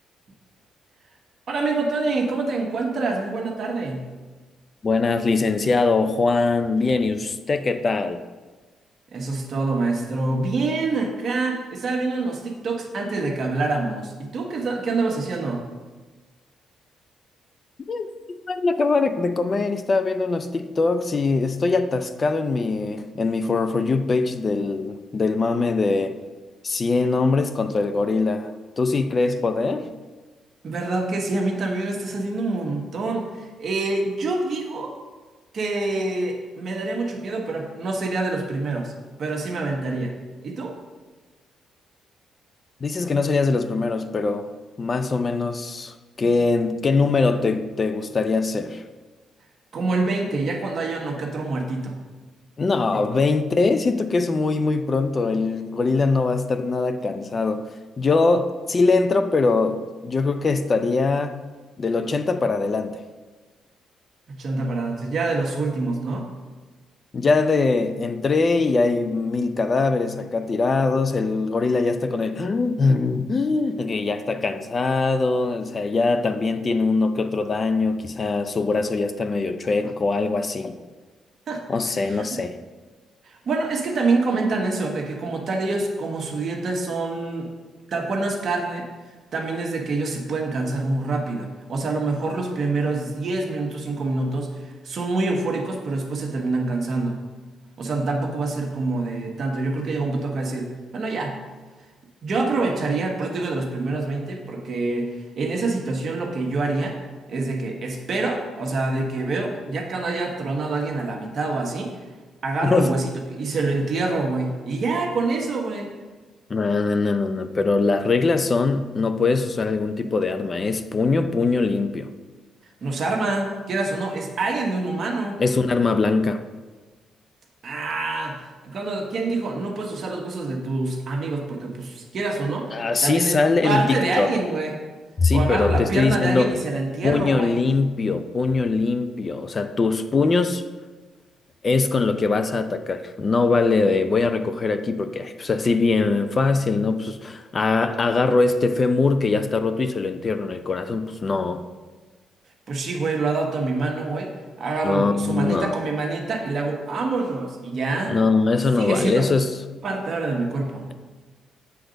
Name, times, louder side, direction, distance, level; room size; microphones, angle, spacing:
voice 1, 1.5-4.0 9.1-15.6 30.6-34.9 35.5-38.9 39.2-40.1 40.4-40.8 49.7-52.0 52.9-53.2 64.3-66.3 81.5-81.6 82.0-82.2 83.2-87.5 87.9-88.9 89.3-97.2 97.8-101.4 102.2-107.0 107.3-111.9 112.4-115.9 122.8-125.4 127.6-132.7 133.0-133.4 133.6-134.8 135.3-137.6 152.7-154.3 154.6-158.2 158.8-159.3 159.8-160.9, right 3 dB, 55° right, 1.2 m, -26 dB
voice 2, 4.8-8.2 17.9-18.1 18.5-26.2 26.6-29.9 42.8-44.5 44.8-48.8 52.6-57.7 58.0-61.4 61.8-63.0 67.1-80.8 81.7-82.6 112.6-112.9 116.5-122.1 125.4-126.4 132.7-134.3 135.2-136.5 137.0-140.6 141.6-151.6 154.8-155.7 158.1-159.6, left 3 dB, 35° left, 0.5 m, -22 dB
8.0 x 3.9 x 5.1 m
cardioid pair, 90°, 0 cm